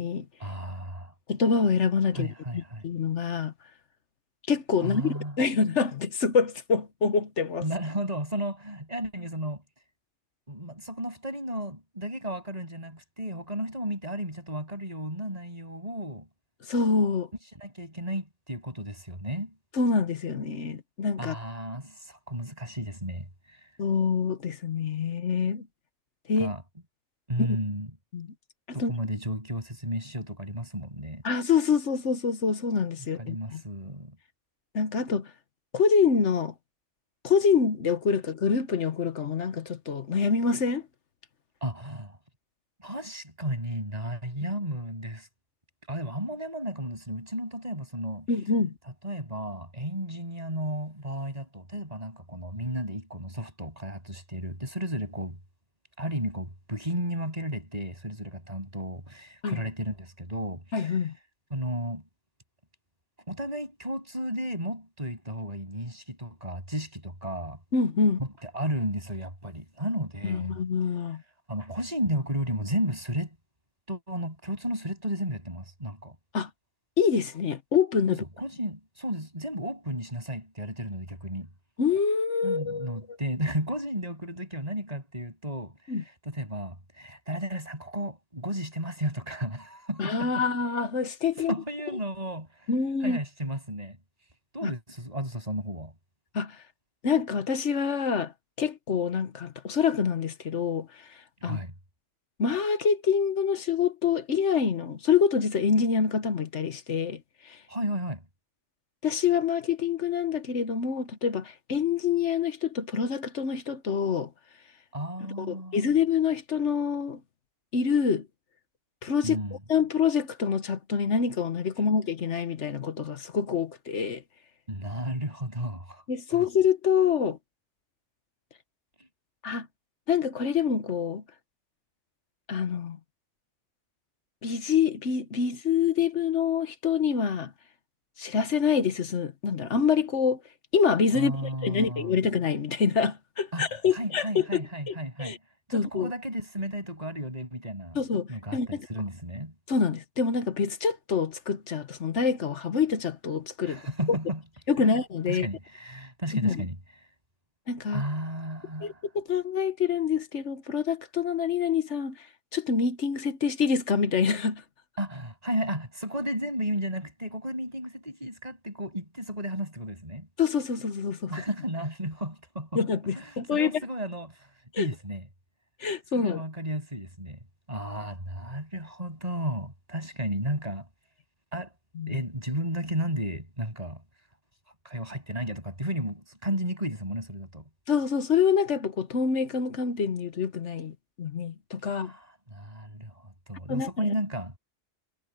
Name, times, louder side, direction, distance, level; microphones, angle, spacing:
voice 1, 0.4-1.1 2.1-2.8 4.8-5.4 7.6-9.6 10.5-16.3 17.6-19.5 21.2-23.6 26.4-26.6 27.3-27.9 28.7-31.2 33.2-34.2 41.6-42.2 42.8-45.3 45.9-48.3 49.0-55.4 56.0-61.0 61.5-62.0 63.3-67.6 68.2-70.6 71.5-73.4 73.9-76.1 78.1-81.5 82.4-85.8 86.2-90.5 91.5-92.7 93.0-94.0 94.5-95.9 101.4-101.7 107.7-108.2 114.9-115.8 119.2-119.6 124.7-126.0 126.3-126.5 141.1-142.2 143.5-145.4 145.7-148.0 148.3-149.5 153.6-154.4 154.8-155.0 155.3-156.8 157.9-159.0 165.0-170.3 171.3-172.8 173.1-174.5 174.8-175.2 176.1-177.4 177.7-180.9 181.5-181.7 182.1-184.0 184.8-187.6 191.9-192.3 192.5-194.5, equal, 30° right, 8.0 m, -33 dB
voice 2, 1.3-3.5 4.5-7.6 16.7-17.3 19.7-21.4 23.8-25.7 26.3-26.5 27.4-27.6 28.1-28.3 28.7-28.9 31.2-33.6 34.7-35.3 35.7-36.5 37.2-40.8 48.3-48.7 59.4-59.6 60.7-61.1 67.7-68.2 70.2-71.2 76.3-76.5 77.0-78.2 81.8-82.9 85.9-86.0 90.0-91.5 92.7-93.2 94.6-94.7 96.3-96.6 97.0-98.3 98.6-100.9 101.4-101.6 102.4-107.6 109.0-114.3 115.2-117.2 117.7-118.3 119.0-119.4 119.7-124.2 126.1-127.4 129.4-129.7 130.1-131.2 132.5-133.0 134.4-137.5 138.2-140.4 140.7-144.6 144.9-145.4 145.7-146.1 147.9-148.9 149.7-153.8 154.1-154.2 154.7-155.5 156.4-156.7 157.7-158.0 158.8-162.3 162.5-164.6 170.4-171.3 172.7-173.7 174.7-174.9 175.8-176.4 181.9-182.2 187.9-192.1 193.7-193.9, left 6 dB, 75° left, 1.5 m, -26 dB
omnidirectional pair, 1.2 m